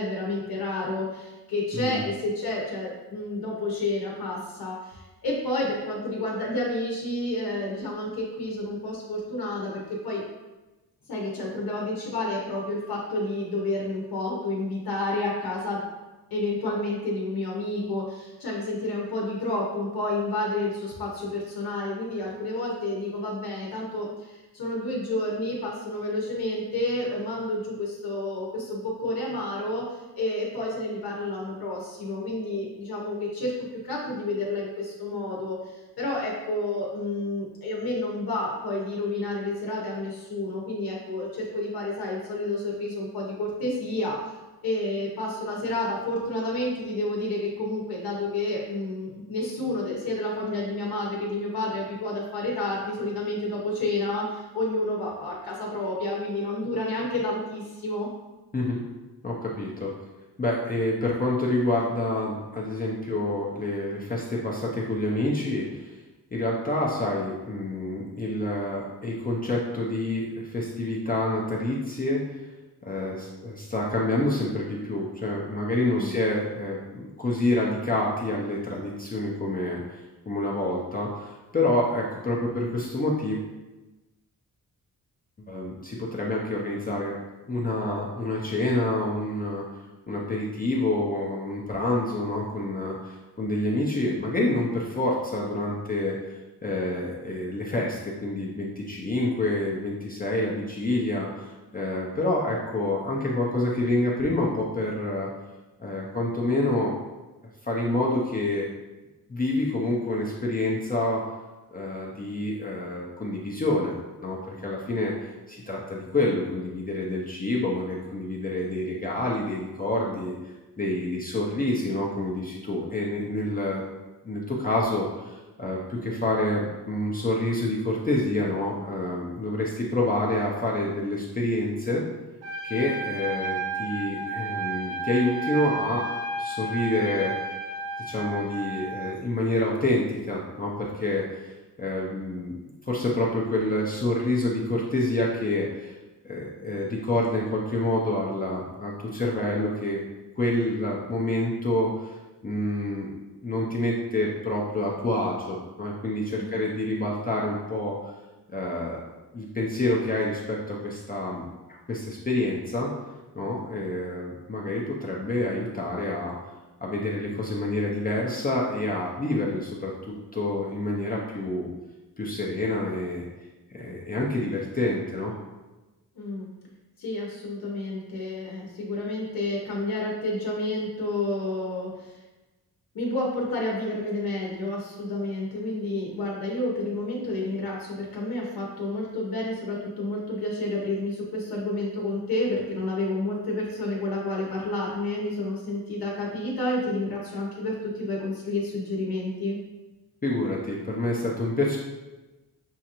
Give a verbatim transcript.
È veramente raro che c'è e Mh-mh. se c'è, cioè, mhmm, dopo cena passa. E poi per quanto riguarda gli amici, ehm, diciamo anche qui sono un po' sfortunata perché poi sai che c'è il problema principale è proprio il fatto di dovermi un po' autoinvitare a casa eventualmente di un mio amico, cioè mi sentirei un po' di troppo, un po' invadere il suo spazio personale, quindi alcune volte dico: "Va bene, tanto sono due giorni, passano velocemente, uhm, mando giù questo questo boccone amaro e poi se ne riparla l'anno prossimo". Quindi diciamo che cerco più che altro di vederla in questo modo. Però ecco, mhmm, e a me non va poi di rovinare le serate a nessuno, quindi ecco, cerco di fare, sai, il solito sorriso un po' di cortesia e passo la serata. Fortunatamente ti devo dire che comunque dato che, mhmm, nessuno de sia della famiglia di mia madre che di mio padre è abituato a fare tardi, solitamente dopo cena ognuno va va a casa propria, quindi non dura neanche tantissimo. Mh-mh. Ho capito. Beh, e per quanto riguarda, ad esempio, le le feste passate con gli amici, in realtà sai, mhmm, il il concetto di festività natalizie, ehm, s sta cambiando sempre di più. Cioè, magari non si è, ehm, così radicati alle tradizioni come come una volta, però ecco, proprio per questo motivo Ehm, si potrebbe anche organizzare una una cena, un un aperitivo, un pranzo, no, con con degli amici, magari non per forza durante, ehm, ehm, le feste, quindi il venticinque, il ventisei, la vigilia, ehm, però ecco, anche qualcosa che venga prima un po' per, ehm, quantomeno fare in modo che vivi comunque un'esperienza, ehm, di, ehm, condivisione, no, perché alla fine si tratta di quello, condividere del cibo, magari condividere dei regali, dei ricordi, dei dei sorrisi, no, come dici tu. E ne nel nel tuo caso, ehm, più che fare un sorriso di cortesia, no, ehm, dovresti provare a fare delle esperienze che, ehm, ti ehm, ti aiutino a sorridere, diciamo di ehm, in maniera autentica, no, perché, ehm, forse è proprio quel sorriso di cortesia che, ehm, ehm, ricorda in qualche modo al al tuo cervello che quel momento, mhmm, non ti mette proprio a tuo agio, no, e quindi cercare di ribaltare un po', ehm, il pensiero che hai rispetto a questa a questa esperienza, no, ehm, magari potrebbe aiutare a a vedere le cose in maniera diversa e a viverle soprattutto in maniera più più serena e e e anche divertente, no? Mh. Sì, assolutamente. Sicuramente cambiare atteggiamento mi può portare a vivermele meglio, assolutamente. Quindi guarda, io per il momento ti ringrazio perché a me ha fatto molto bene e soprattutto molto piacere aprirmi su questo argomento con te, perché non avevo molte persone con la quale parlarne, mi sono sentita capita e ti ringrazio anche per tutti i tuoi consigli e suggerimenti. Figurati, per me è stato un piace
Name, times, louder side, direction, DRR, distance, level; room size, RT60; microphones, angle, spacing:
voice 1, 0.0-10.2 11.1-15.8 16.3-44.4 44.6-58.1 75.9-76.1 156.3-156.6 176.1-176.5 177.0-182.1 182.9-199.6, left 2 dB, 70° left, -2 dB, 0.8 m, -30 dB
voice 2, 59.2-59.9 60.4-65.9 66.3-72.4 72.8-83.4 85.5-87.1 87.5-89.6 90.1-96.2 96.6-105.3 105.8-106.9 107.6-108.7 109.3-111.2 111.7-113.9 114.2-120.3 120.8-123.8 124.2-132.0 132.6-136.0 136.4-137.3 138.0-141.5 141.8-142.5 142.8-146.0 146.2-150.0 150.4-152.2 152.4-158.1 158.5-159.0 159.3-162.9 163.4-166.3 166.8-169.9 170.3-171.7 172.2-173.2 173.7-175.3 200.2-201.8, left 1 dB, 25° left, -4 dB, 0.5 m, -27 dB
Trumpet, 132.4-139.1, right 2 dB, 80° right, 1.0 m, -32 dB
6.3 x 2.4 x 2.9 m, 1.1 s
wide cardioid pair, 155°, 38 cm